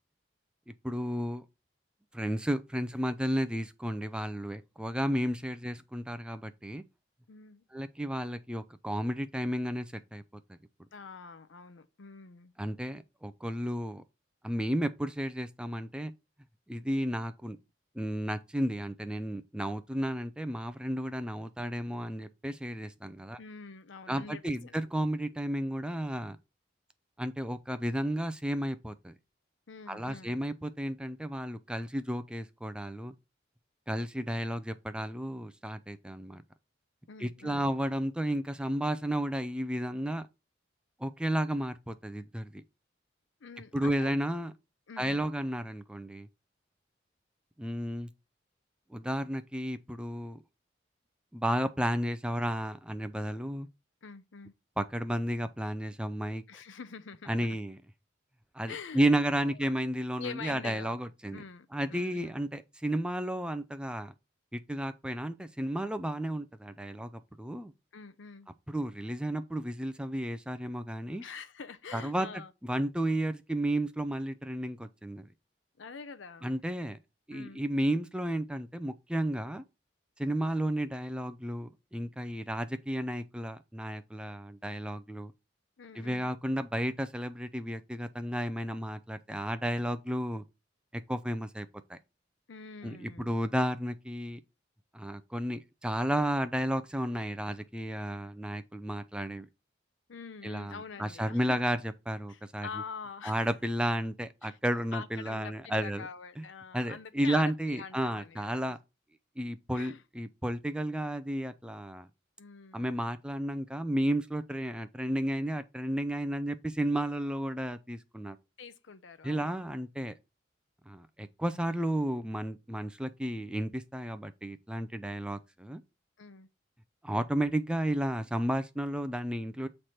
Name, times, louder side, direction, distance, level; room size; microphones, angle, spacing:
voice 1, 0.7-1.4 2.1-6.8 7.7-10.2 12.6-14.0 14.4-16.1 16.7-17.6 18.0-23.4 24.1-26.4 27.2-29.1 29.9-33.1 33.9-36.4 37.2-40.3 41.0-42.6 43.7-44.5 45.0-46.3 47.6-48.1 48.9-50.4 51.3-53.7 54.8-56.6 57.3-57.8 58.5-61.4 61.7-64.1 64.5-67.1 67.4-67.7 68.7-71.2 71.9-72.3 72.6-75.3 76.4-77.0 77.3-79.6 80.2-85.3 86.0-90.4 90.9-92.0 92.8-94.4 94.9-99.5 100.4-102.8 103.2-106.1 106.4-106.5 106.7-108.8 109.4-112.1 112.7-118.4 119.2-120.1 120.9-125.8 127.0-129.7, right 1 dB, 5° right, 0.3 m, -33 dB
voice 2, 7.3-7.6 10.9-12.5 23.4-24.7 29.7-30.4 37.1-37.7 43.4-44.1 44.9-45.3 54.0-54.5 56.5-57.4 58.7-59.0 59.3-59.7 60.2-61.0 61.3-62.3 67.9-68.5 71.2-72.5 75.8-76.5 77.3-77.6 85.8-86.3 92.5-93.3 100.1-101.6 102.3-103.5 104.4-104.6 104.9-108.7 109.7-110.0 112.4-112.9 118.6-119.6 126.2-126.5, left 5 dB, 85° left, 0.6 m, -45 dB
7.5 x 3.3 x 4.3 m
head